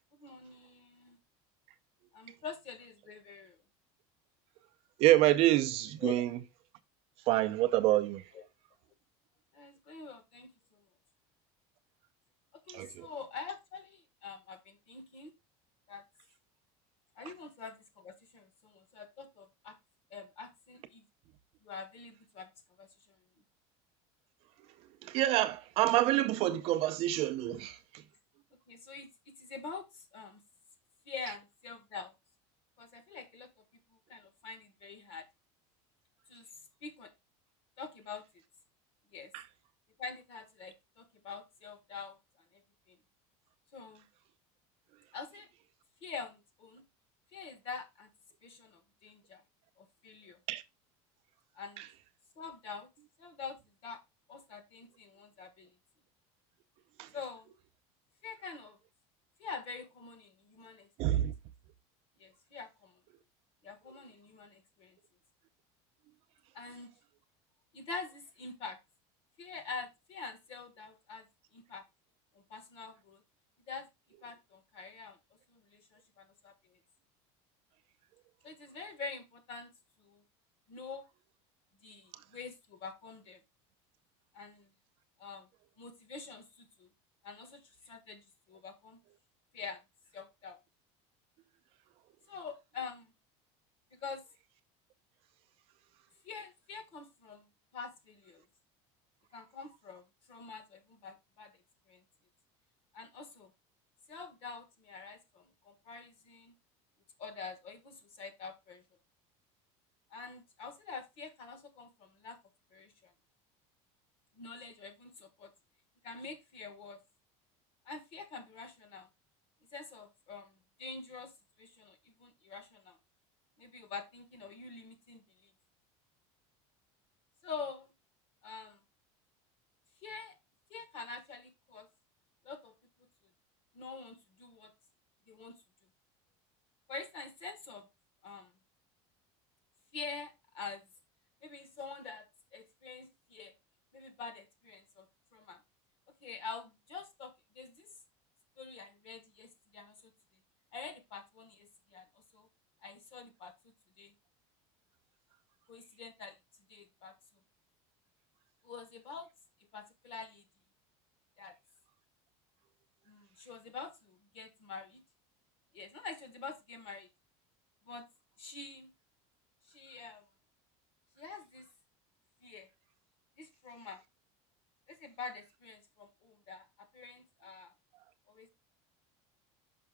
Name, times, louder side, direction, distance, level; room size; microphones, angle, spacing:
voice 1, 0.1-1.2 2.1-3.6 6.0-6.2 8.3-8.4 9.5-10.8 12.5-15.3 15.9-16.0 17.1-19.8 20.1-21.0 21.6-22.5 22.8-23.2 28.7-30.4 31.0-32.1 32.8-33.6 33.9-35.3 36.3-36.5 36.8-37.1 37.8-38.2 39.1-39.3 40.0-42.2 42.5-42.6 42.9-43.0 43.7-44.1 45.1-45.5 46.0-46.8 47.3-48.1 48.4-49.4 49.8-50.4 51.5-51.8 52.4-52.9 53.2-54.0 54.3-55.7 57.1-57.5 58.2-58.8 59.4-61.2 62.2-63.0 63.6-65.0 66.5-66.9 67.7-68.8 69.4-71.3 71.5-71.8 72.3-73.2 73.7-73.9 74.2-75.2 75.5-76.8 78.4-79.7 80.0-80.2 80.7-81.0 81.8-83.4 84.3-84.7 85.2-85.5 85.8-86.9 87.2-89.0 89.5-89.8 90.1-90.6 92.3-93.1 94.0-94.2 96.2-97.4 97.7-98.4 99.3-101.6 101.9-102.0 102.9-103.5 104.1-106.5 107.2-108.8 110.1-112.4 112.7-113.1 114.3-115.5 116.0-117.0 117.8-119.1 119.7-121.3 121.6-123.0 123.6-125.5 127.4-127.9 128.4-128.8 130.0-130.4 130.7-131.9 132.4-132.7 133.7-134.7 135.3-135.5 136.9-137.9 138.2-138.5 139.9-140.9 141.4-142.3 142.5-143.5 143.9-145.1 145.3-145.6 146.2-147.9 148.6-150.1 150.7-152.1 152.3-152.5 152.8-154.1 155.7-156.4 156.7-157.1 158.6-159.3 159.7-160.4 161.4-161.5 163.1-165.0 165.7-167.1 167.8-168.1 168.4-168.9 169.7-170.2 171.1-171.7 172.4-172.7 173.4-174.0 174.9-177.7 178.3-178.5, left 5 dB, 40° left, 1.6 m, -46 dB
voice 2, 5.0-6.4 7.2-8.3 12.7-13.1 17.3-17.4 24.8-28.0 39.3-39.5 50.5-50.6 51.8-51.9 57.0-57.1 61.0-61.3 82.1-82.2, right 15 dB, 40° right, 0.5 m, -28 dB
5.9 x 5.5 x 3.4 m
cardioid pair, 175°, 15 cm